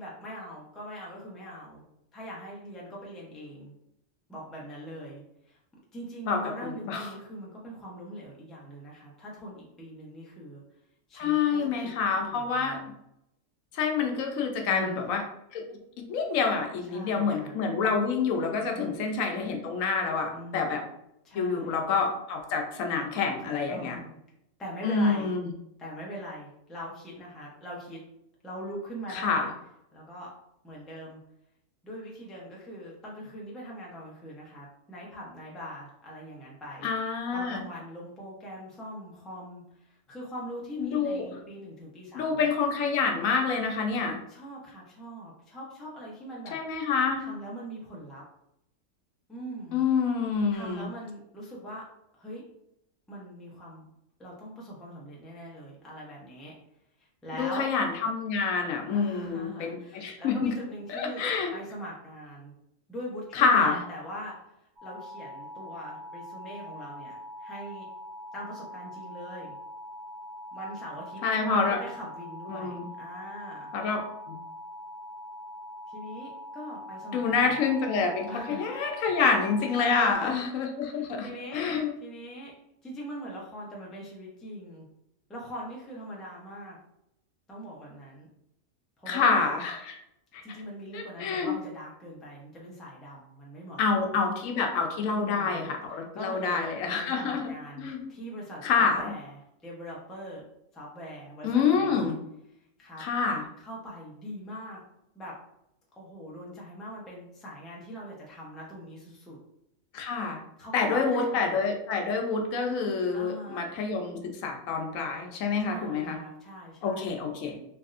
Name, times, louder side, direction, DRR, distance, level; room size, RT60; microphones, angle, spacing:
voice 1, 0.0-3.7 4.3-5.6 5.9-10.6 11.1-12.9 14.6-15.0 16.9-17.5 18.6-19.0 20.3-20.8 21.2-21.8 23.4-24.2 24.6-25.3 25.8-28.0 28.4-29.5 29.9-30.3 30.6-31.2 31.8-36.9 37.3-42.5 44.3-46.6 47.2-48.2 49.3-49.8 50.5-51.8 52.1-52.4 53.1-53.9 54.2-56.5 57.0-57.7 58.9-61.2 61.5-62.5 62.9-64.4 64.8-67.9 68.3-69.5 70.5-73.7 75.9-77.5 78.3-78.6 79.8-80.4 80.8-81.6 82.0-82.5 82.8-84.9 85.3-86.8 87.5-88.3 89.0-89.4 90.4-93.8 95.0-95.7 96.1-96.6 96.9-99.4 99.6-100.4 100.7-102.1 102.8-103.0 103.6-104.8 105.1-105.3 105.9-109.4 110.6-111.6 113.1-113.7 115.6-117.1, equal, ahead, -4 dB, 0.4 m, -42 dB
voice 2, 6.3-7.1 11.2-12.8 13.7-15.2 15.5-15.7 16.1-20.8 21.3-24.0 24.8-25.5 29.1-29.5 36.8-37.6 40.8-41.3 42.1-44.2 46.5-47.2 49.7-50.9 57.3-60.5 60.9-61.5 63.4-63.8 71.2-71.8 72.5-72.8 73.7-74.0 74.3-74.4 77.1-81.9 89.1-90.0 90.3-90.4 90.9-91.6 93.8-97.5 97.8-98.0 98.6-99.1 101.4-102.2 103.0-103.4 109.9-110.4 110.7-116.2 116.8-117.6, left 5 dB, 85° left, 3 dB, 1.0 m, -27 dB
sound 1, 64.8-80.1, left 1 dB, 40° right, 1.0 m, -43 dB
3.3 x 2.6 x 2.4 m, 0.80 s
omnidirectional pair, 1.3 m